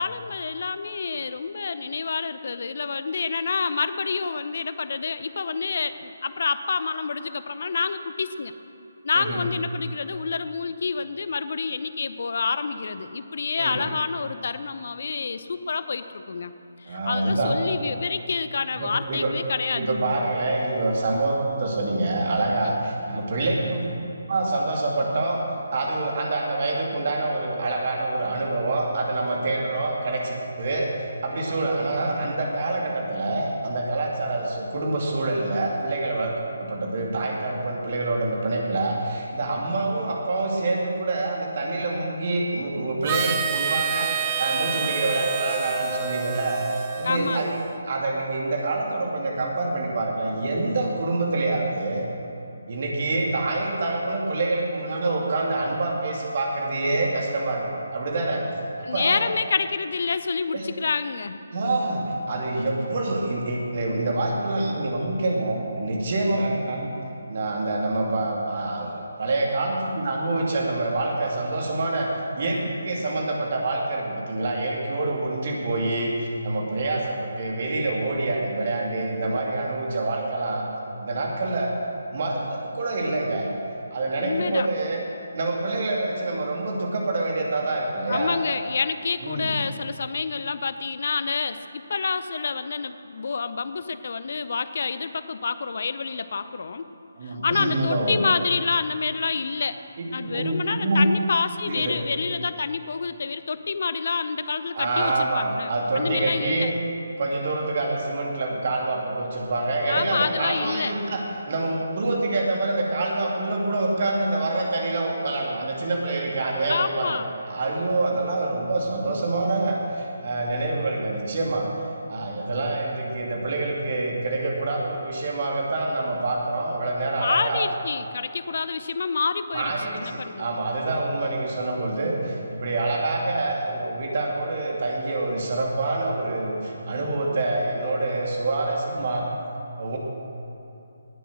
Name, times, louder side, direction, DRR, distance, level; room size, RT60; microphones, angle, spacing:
voice 1, 0.0-8.5 9.0-16.5 16.8-19.9 22.6-22.8 47.0-47.6 58.8-61.4 84.2-84.7 88.1-96.9 97.2-99.8 100.1-106.7 109.9-110.9 116.7-117.3 127.1-130.6, left 5 dB, 50° left, 12 dB, 0.8 m, -28 dB
voice 2, 16.9-17.6 18.7-19.3 19.7-23.9 24.3-25.4 25.7-30.9 31.2-47.6 47.9-52.1 52.7-57.7 57.9-58.4 58.8-59.2 60.5-60.7 61.5-66.9 67.3-68.9 69.2-80.6 81.0-81.7 82.1-83.5 83.9-85.0 85.3-88.4 89.2-89.5 97.1-98.2 100.2-101.1 101.7-102.0 104.7-106.7 107.2-117.2 117.4-121.7 122.1-127.7 129.5-139.3 139.8-140.0, right 2 dB, 45° right, -1 dB, 2.7 m, -26 dB
Harmonica, 43.0-47.8, right 6 dB, 20° right, 0.9 m, -28 dB
19.0 x 7.9 x 6.4 m, 2.9 s
figure-of-eight pair, 145°, 0 cm